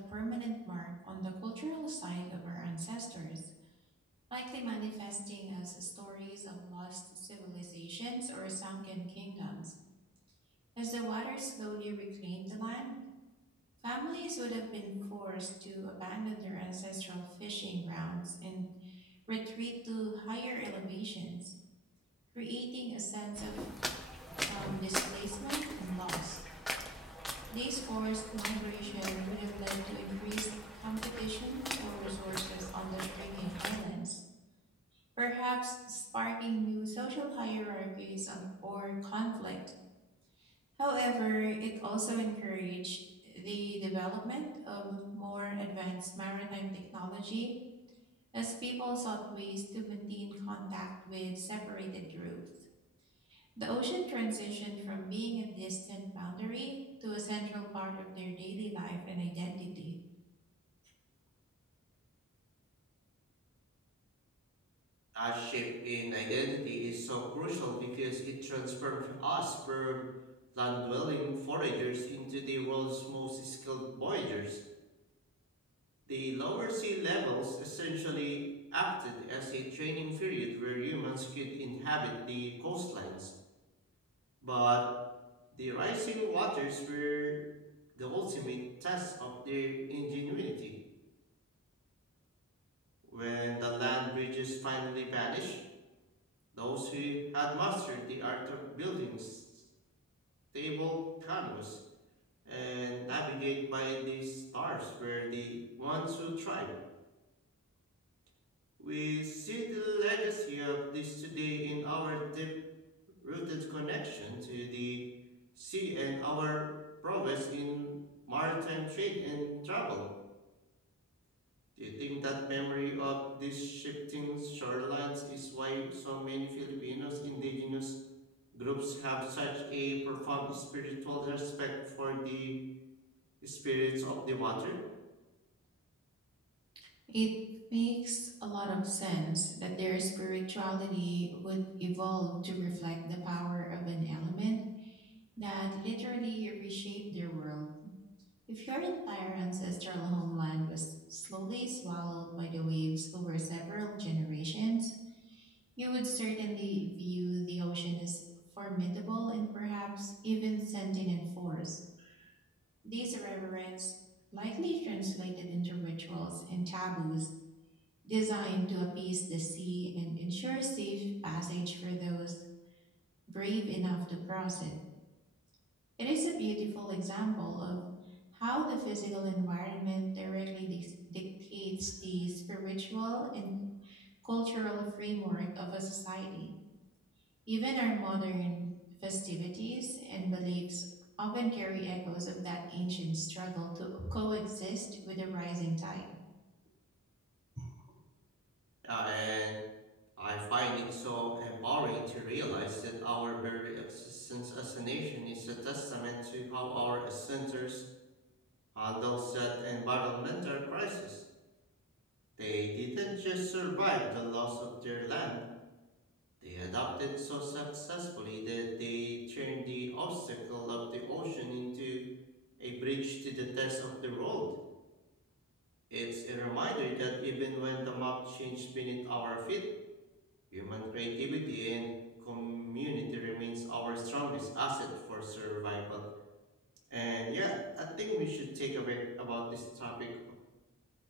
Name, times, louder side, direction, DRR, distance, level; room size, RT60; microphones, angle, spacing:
voice 1, 0.1-3.4 4.3-7.0 7.3-9.7 10.8-12.9 13.8-21.4 22.3-23.7 24.5-26.4 27.5-30.5 30.8-34.2 35.2-39.6 40.8-47.5 48.3-52.4 53.3-59.9 137.1-137.3 137.7-145.0 145.4-147.7 148.5-150.8 151.1-154.9 155.3-155.5 155.8-158.2 158.6-162.1 162.8-163.9 164.3-167.3 168.0-172.4 173.3-174.7 176.0-177.9 178.3-183.5 183.8-186.5 187.5-188.7 189.0-190.8 191.2-196.2 197.6-197.7, right 2 dB, 25° right, -5 dB, 3.4 m, -37 dB
sound 1, 23.4-33.8, equal, ahead, 0.7 m, -42 dB
voice 2, 65.1-70.0 70.6-74.6 76.1-78.4 78.7-83.3 84.4-84.9 85.6-87.4 88.0-90.7 93.1-95.6 96.5-99.4 100.5-101.8 102.4-106.7 108.8-112.5 113.2-115.0 115.6-116.7 117.0-117.9 118.3-120.1 121.8-127.9 128.5-132.6 133.4-134.8 198.8-199.6 200.2-207.8 208.7-211.2 212.4-215.4 216.4-222.0 222.6-224.5 225.9-229.6 230.5-231.9 232.2-236.0 236.9-240.3, right 1 dB, 80° right, -3 dB, 2.9 m, -36 dB
16.5 x 10.5 x 2.8 m, 1.1 s
head